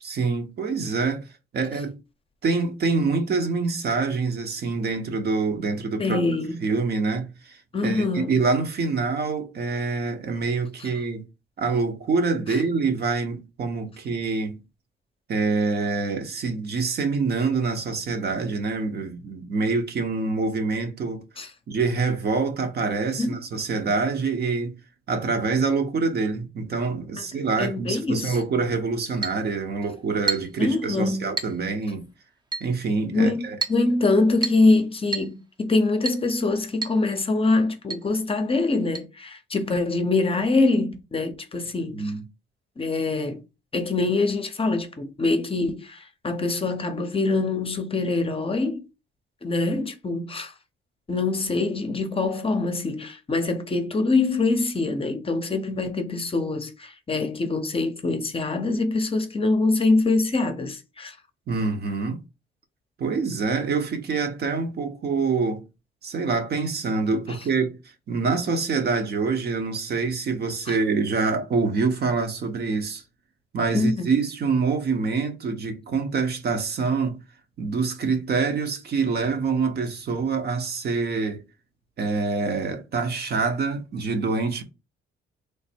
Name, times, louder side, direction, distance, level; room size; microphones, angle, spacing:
voice 1, 0.0-1.3 1.5-2.0 2.4-6.2 6.6-11.2 11.6-14.6 15.3-21.2 21.7-24.8 25.1-32.1 32.6-33.6 41.9-42.2 61.5-62.2 63.0-65.6 66.0-67.8 68.1-73.0 73.5-77.2 77.6-81.4 82.0-84.6, right 4 dB, 55° right, 0.8 m, -26 dB
voice 2, 6.0-6.6 7.7-8.4 10.8-10.9 21.4-21.5 23.2-23.4 27.2-27.3 27.6-28.4 30.6-31.3 33.1-42.0 42.8-43.4 43.7-48.9 49.4-50.5 51.1-61.2 70.7-70.8 73.7-74.0, left 3 dB, 30° left, 0.6 m, -24 dB
Chink clink, 29.2-29.4 30.3-30.6 31.4-31.6 32.5-32.7 33.6-33.8 34.4-34.7 35.1-35.3 36.1-36.3 36.8-37.0 37.3-37.4 37.9-38.1 38.9-39.0, right 4 dB, 20° right, 0.6 m, -29 dB
3.3 x 2.1 x 4.2 m
cardioid pair, 90°, 20 cm